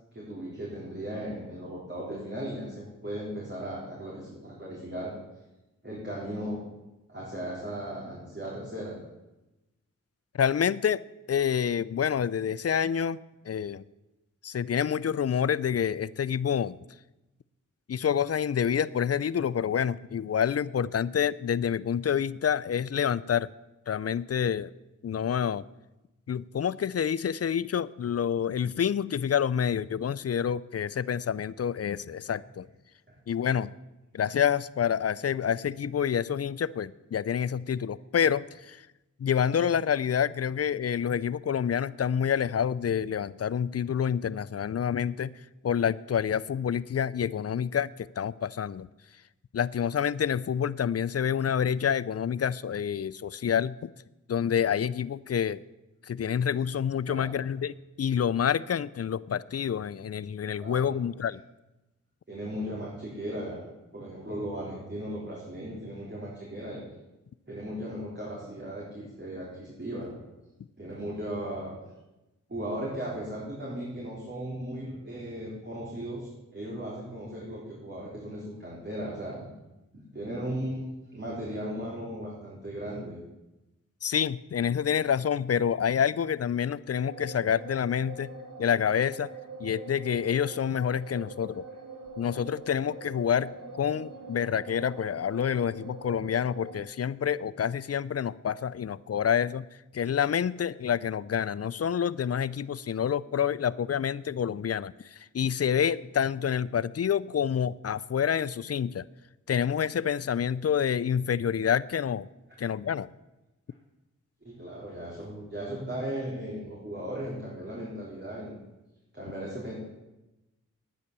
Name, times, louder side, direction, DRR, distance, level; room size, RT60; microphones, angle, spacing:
voice 1, 0.1-5.1 5.8-6.6 7.1-9.0 57.1-57.4 60.6-61.0 62.3-63.6 63.9-66.9 67.5-70.2 70.8-71.8 72.5-79.5 79.9-83.2 114.4-118.6 119.1-119.8, right 1 dB, 35° right, -5 dB, 3.8 m, -37 dB
voice 2, 10.3-11.0 11.3-13.8 14.4-16.8 17.9-23.5 23.9-24.7 25.0-25.6 26.3-32.7 33.3-33.7 34.1-38.8 39.2-45.3 45.6-48.9 49.5-53.9 54.3-55.6 56.1-61.4 84.0-88.3 88.6-89.3 89.6-91.6 92.2-99.7 99.9-109.0 109.5-112.3 112.6-113.1, left 8 dB, 50° left, 19 dB, 0.5 m, -28 dB
sound 1, 87.0-96.8, right 3 dB, 80° right, 2.1 m, -44 dB
9.8 x 9.4 x 6.9 m, 0.99 s
cardioid pair, 45°, 32 cm